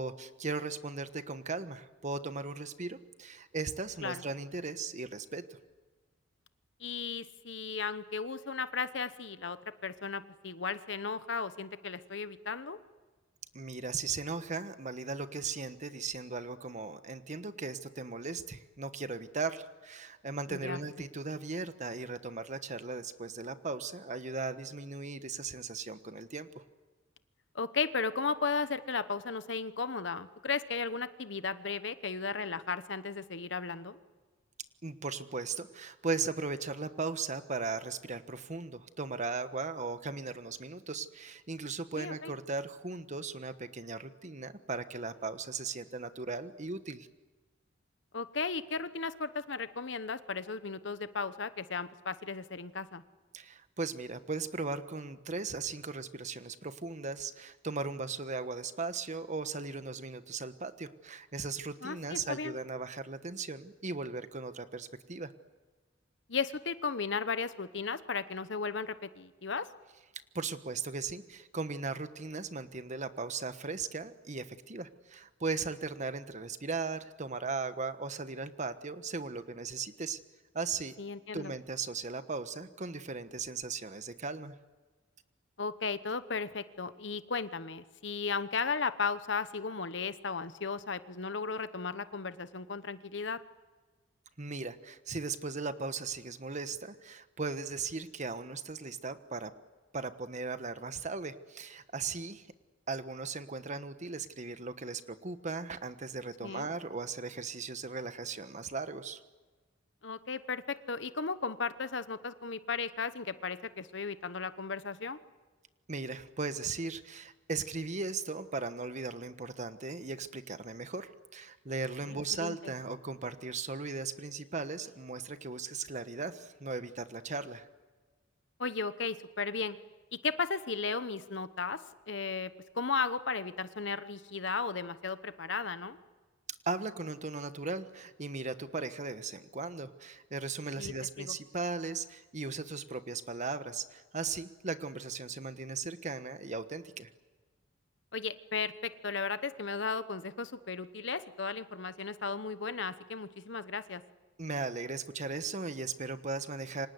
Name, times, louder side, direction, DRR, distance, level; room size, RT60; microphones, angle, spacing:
voice 1, 0.0-5.6 13.5-26.6 34.8-47.1 53.3-65.3 70.3-80.2 80.5-80.9 81.3-84.5 94.4-99.5 99.9-102.5 102.9-109.2 115.9-127.7 136.7-147.1 154.4-156.9, right 4 dB, 40° right, 11 dB, 1.3 m, -37 dB
voice 2, 6.8-9.6 9.8-12.8 20.5-20.8 27.5-34.0 42.0-42.3 48.1-53.0 61.8-62.5 66.3-69.7 81.0-81.5 85.6-93.4 106.4-106.7 110.0-115.2 122.4-122.7 128.6-129.8 130.2-131.8 132.1-136.0 140.8-141.3 148.1-154.0, left 5 dB, 70° left, 13 dB, 1.0 m, -35 dB
28.5 x 26.0 x 8.0 m, 1.3 s
head